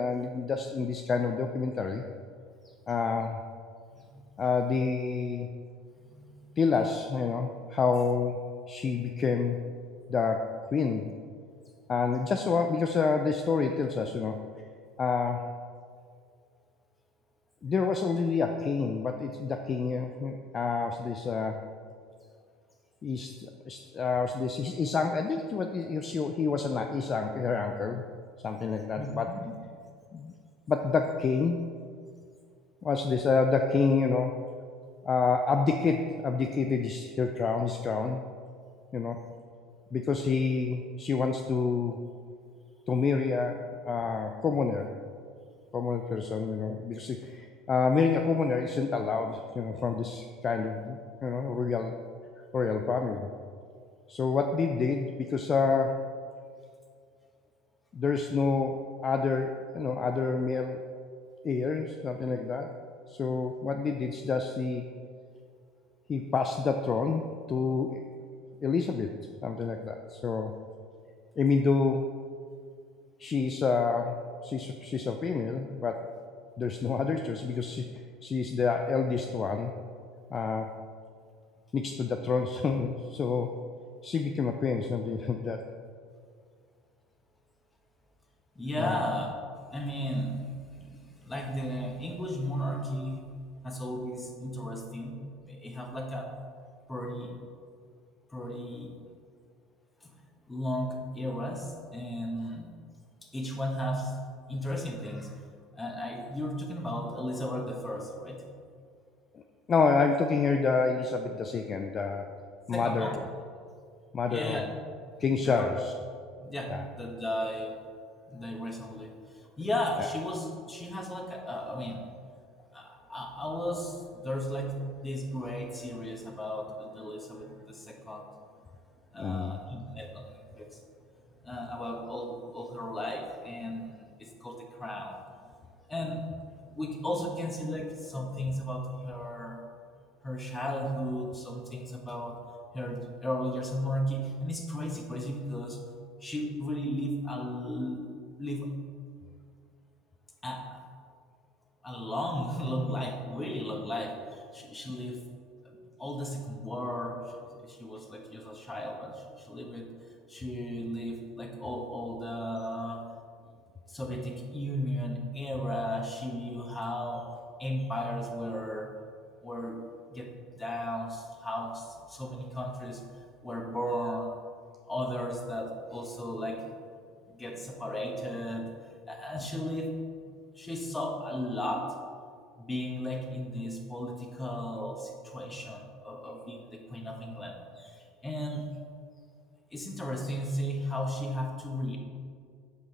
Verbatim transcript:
And just in this kind of documentary, uh, uh, they tell us, you know, how she became the queen. And just one, because uh, the story tells us, you know, uh, there was already a king, but it's the king uh, was this uh, is uh, was this his, his uncle. I think what he, he was an his uncle, her uncle, something like that. But but the king was this uh, the king, you know, uh, abdicate abdicated his her crown, his crown, you know, because he she wants to to marry a uh, commoner, common person, you know, because he, uh, marrying a commoner isn't allowed, you know, from this kind of, you know, royal royal family. So what they did, because uh, there's no other, you know, other male heirs, something like that. So what they did is just he he passed the throne to Elizabeth, something like that. So even though she's uh, she's she's a female, but there's no other choice because she she's the eldest one uh, next to the throne. So, so she became a queen, something like that. Yeah, I mean, like the English monarchy has always interesting. It have like a pretty pretty long eras, and each one has interesting things. Uh, I, you're talking about Elizabeth the First, right? No, I'm talking here the Elizabeth the Second, the Second, okay. mother mother Yeah, of yeah, King Charles. yeah. Yeah, That died, died recently. Yeah, yeah. she was. She has like a, uh, I mean, I, I was there's like this great series about Elizabeth the Second uh, Mm. in Net- on Netflix uh, about all, all her life, and it's called The Crown. And we also can see like some things about her her childhood, some things about her early years in monarchy, and it's crazy, crazy because she really lived a l- live a, a long, long life, really long life. She, she lived all the Second War. She, she was like just a child, but she, she lived it. She lived like all all the Soviet Union era. She knew how empires were were get down, how s- so many countries were born, others that also like get separated. And she lived, she saw a lot being like in this political situation of, of being the Queen of England. And it's interesting to see how she have to react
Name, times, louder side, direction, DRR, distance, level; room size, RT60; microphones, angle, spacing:
voice 1, 0.0-2.0 2.9-3.4 4.4-5.5 6.6-8.4 8.7-9.6 10.1-11.1 11.9-14.4 15.0-15.5 17.6-21.6 23.0-28.0 28.4-29.3 30.1-30.3 30.7-31.7 32.8-34.4 35.0-38.2 38.9-39.2 39.9-42.0 42.9-44.9 45.7-51.9 52.5-53.3 54.1-56.1 57.9-60.8 61.4-62.7 63.1-64.9 66.1-68.0 68.6-69.1 69.4-70.5 71.4-72.2 73.2-76.1 76.6-77.9 78.2-79.7 80.3-80.7 81.7-83.6 84.0-85.7 88.8-89.0 109.3-109.4 109.7-112.3 112.7-113.2 114.1-114.6 115.2-115.9 116.7-116.8 120.0-120.1 129.2-129.5, left 5 dB, 35° left, 5 dB, 0.4 m, -28 dB
voice 2, 3.9-4.4 6.0-6.5 29.0-29.4 88.5-89.3 89.7-90.4 90.8-93.2 93.6-95.1 95.4-96.3 96.9-97.4 98.3-99.0 100.0-100.1 100.5-102.7 103.2-104.1 104.5-105.3 105.8-108.4 112.7-113.2 114.3-114.7 115.4-115.9 116.4-117.8 118.3-119.2 119.6-122.0 122.7-128.3 129.1-130.8 131.4-135.2 135.9-136.3 136.7-139.6 140.2-142.4 142.7-145.8 146.2-148.1 148.4-148.7 150.4-150.8 151.8-155.2 155.6-157.2 157.5-159.9 160.3-163.1 163.9-167.3 167.6-168.9 169.4-169.8 170.1-170.3 170.6-173.0 173.4-174.3 174.9-176.6 177.3-178.7 179.1-179.9 180.6-181.9 182.6-188.0 188.2-188.7 189.7-192.0, equal, 15° left, 2 dB, 1.2 m, -35 dB
7.8 x 5.3 x 3.3 m, 2.1 s
hypercardioid pair, 80°, 0 cm